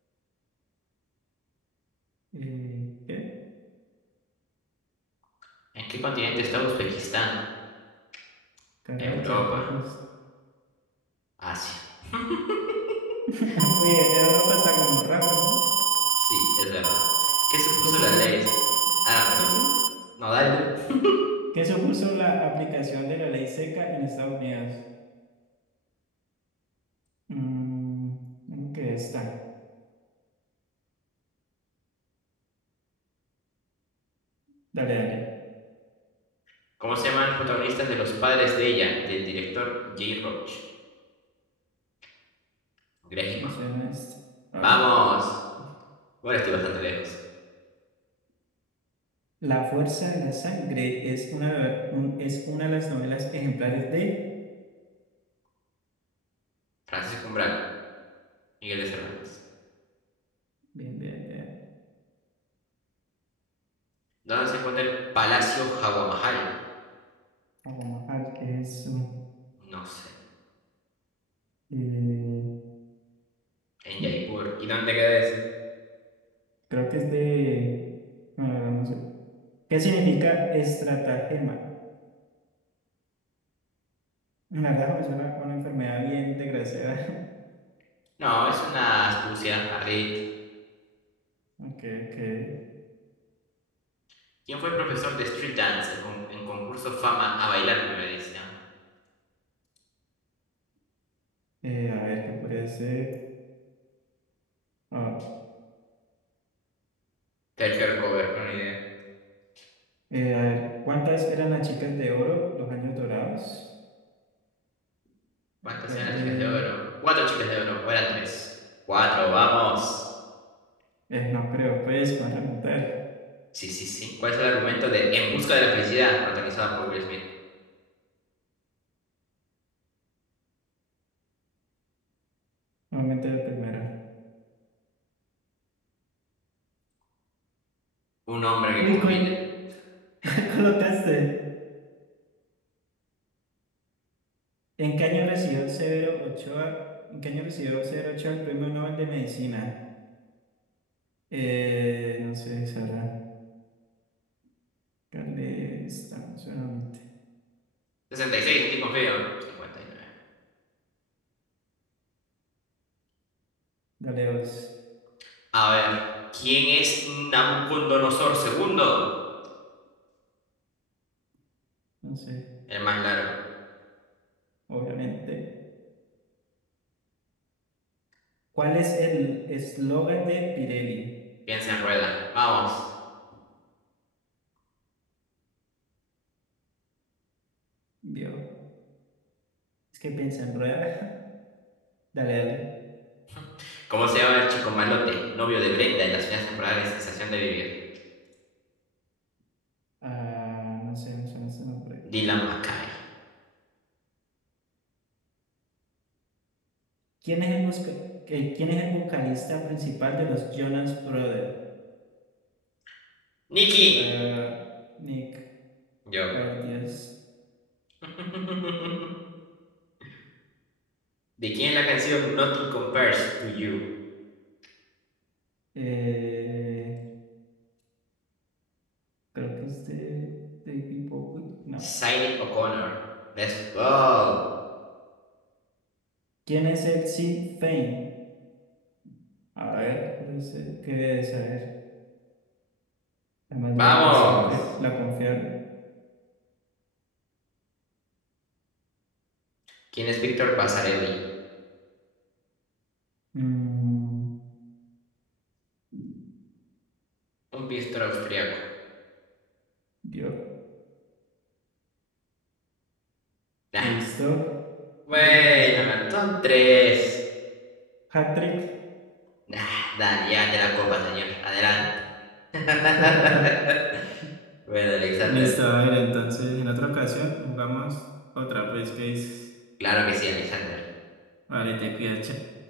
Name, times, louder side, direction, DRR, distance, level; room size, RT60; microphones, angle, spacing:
voice 1, 2.3-3.3 8.9-9.9 13.3-15.6 17.8-18.4 19.3-19.7 21.5-24.8 27.3-28.2 28.5-29.3 34.7-35.2 43.3-44.0 44.5-44.8 49.4-54.2 60.7-61.5 67.6-69.0 71.7-72.5 74.0-74.1 76.7-77.7 78.4-79.0 79.7-81.6 84.5-87.2 91.6-92.5 101.6-103.1 104.9-105.2 110.1-113.7 115.6-116.6 121.1-122.9 132.9-133.9 138.8-139.2 140.2-141.3 144.8-146.8 147.1-149.7 151.3-153.1 155.1-156.8 164.0-164.7 172.0-172.4 174.7-175.4 178.6-181.1 188.0-188.4 190.0-191.1 192.1-192.7 200.0-202.3 207.2-208.0 208.3-211.5 214.0-214.6 215.0-215.2 216.3-217.1 225.7-226.9 229.3-230.3 230.6-231.8 236.5-238.0 239.6-241.6 243.5-245.6 253.3-254.3 255.9-256.2 260.0-260.4 263.8-264.5 265.1-265.9 268.1-268.7 273.0-273.5 275.2-278.0 278.4-279.5 281.5-282.3, right 1 dB, 70° right, 1 dB, 1.4 m, -27 dB
voice 2, 5.8-7.3 9.0-9.7 11.4-11.8 12.1-12.8 16.2-17.0 17.5-18.4 19.0-19.5 20.2-20.6 21.0-21.1 36.8-40.6 43.1-43.5 44.6-45.4 46.2-47.1 56.9-57.5 58.6-59.1 64.3-64.9 65.1-66.4 69.6-70.0 73.8-75.2 88.2-90.0 94.5-98.5 107.6-108.8 115.7-118.5 118.9-120.1 123.5-127.2 138.3-138.8 139.1-139.2 140.2-140.4 158.1-159.2 159.6-159.7 165.5-166.0 166.3-169.0 172.7-173.3 181.5-182.8 193.6-197.7 202.0-202.9 213.5-214.0 216.1-216.3 218.5-218.9 221.4-223.8 231.8-233.0 233.3-234.4 243.8-244.5 249.9-251.1 257.5-258.5 263.7-263.9 265.1-267.2 269.5-271.8 272.5-274.2 274.7-275.5 279.8-280.8, left 1 dB, 35° left, -1 dB, 3.5 m, -24 dB
Alarm, 13.6-19.9, right 7 dB, 15° right, 0.4 m, -23 dB
10.0 x 9.4 x 7.3 m, 1.5 s
head